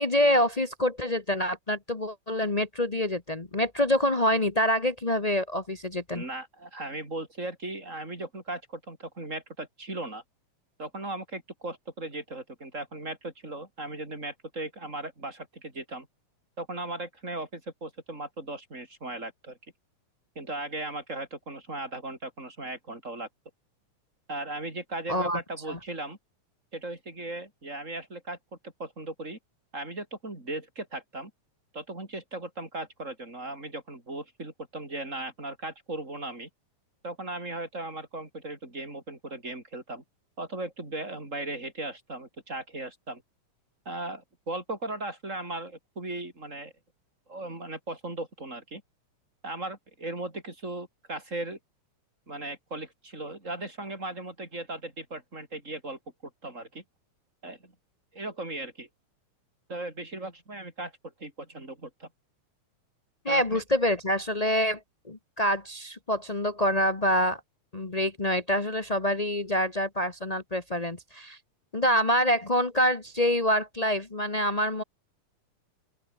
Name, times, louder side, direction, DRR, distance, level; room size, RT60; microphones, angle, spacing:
voice 1, 0.0-6.2 25.1-25.4 25.7-25.8 63.2-64.8 65.1-67.4 67.7-71.4 71.7-74.8, equal, 65° left, 0.3 m, -26 dB
voice 2, 6.1-10.2 10.8-16.1 16.6-19.6 20.4-23.3 24.3-26.2 26.7-28.4 28.8-29.4 29.7-31.3 31.7-36.5 37.0-40.0 40.4-43.2 43.9-46.7 47.3-48.8 49.4-51.6 52.3-56.8 57.4-57.7 58.1-58.9 59.7-62.1 63.3-63.6, right 2 dB, 25° right, 5.7 m, -37 dB
open air
omnidirectional pair, 3.5 m